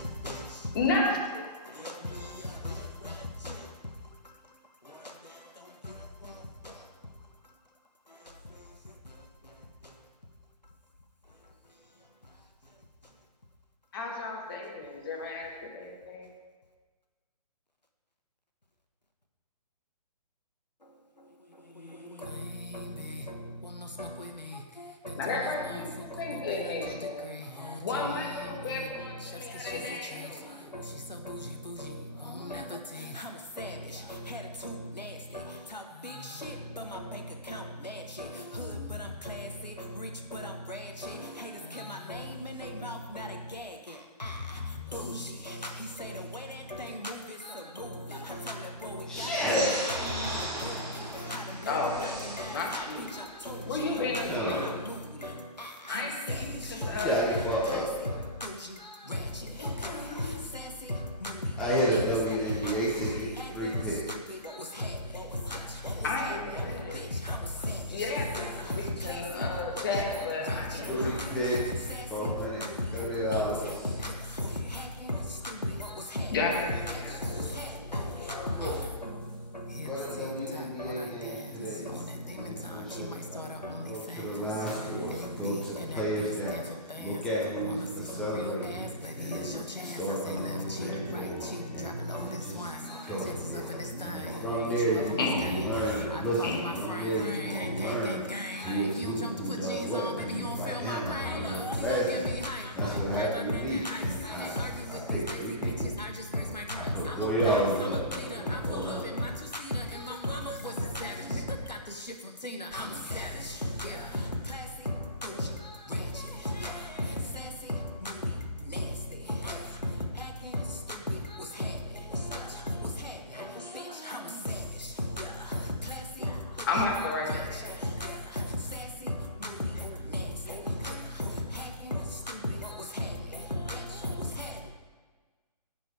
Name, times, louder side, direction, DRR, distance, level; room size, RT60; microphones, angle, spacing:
voice 1, 0.7-1.4 13.9-16.3 25.2-25.8 26.2-27.2 27.8-30.5 51.7-53.1 53.6-54.7 55.9-57.4 57.7-58.2 59.8-60.4 66.0-67.1 67.9-71.5 76.3-77.6 78.0-78.3 95.2-95.6 96.4-96.6 126.7-127.6, left 3 dB, 35° left, 0 dB, 1.5 m, -33 dB
voice 2, 34.3-34.7 36.4-36.5 37.5-37.6 38.6-38.7 39.3-39.4 40.3-40.4 40.7-41.2 42.1-42.2 42.8-43.3 44.9-45.2 46.8-47.1 47.8-47.9 48.5-48.6 49.2-49.3 49.9-50.0 50.6-50.7 51.3-51.4 52.0-52.1 52.4-52.8 53.5-53.6 54.1-54.2 54.5-54.6 55.9-56.0 57.0-57.1 59.8-59.9 61.2-61.3 62.6-62.7 64.8-64.9 67.3-67.4 68.3-68.4 76.9-77.0 77.9-78.0 83.4-83.5 85.2-85.3 86.5-86.6 88.3-88.5 89.3-89.6 90.3-90.5 90.8-90.9 91.1-91.2 91.8-92.3 92.6-92.7 93.3-94.2 94.9-95.5 96.1-98.0 98.3-102.6 103.2-104.0 104.6-104.7 105.3-105.4 106.0-106.1 106.5-106.6 107.5-108.0 108.5-108.6 108.9-109.3 110.3-110.5 110.9-111.4 112.4-112.9 113.1-113.3 113.8-114.0 116.6-116.7 118.0-118.1 119.5-119.6 121.6-121.7 124.1-124.2 125.2-125.3 130.8-130.9, left 1 dB, 85° left, 4 dB, 1.1 m, -35 dB
voice 3, 49.1-49.7 54.3-54.6 56.9-57.9 61.6-64.0 70.9-71.6 72.1-72.6 72.9-73.7 78.3-78.8 79.7-81.9 82.3-86.6 87.0-88.9 89.2-91.4 91.7-92.7 93.1-93.7 94.0-98.2 98.6-102.3 102.7-104.6 104.9-105.9 106.7-109.0 115.3-115.4, equal, 5° left, -5 dB, 0.6 m, -32 dB
sound 1, 49.4-54.4, right 1 dB, 15° right, 1.9 m, -38 dB
10.0 x 4.5 x 4.9 m, 1.4 s
figure-of-eight pair, 135°, 21 cm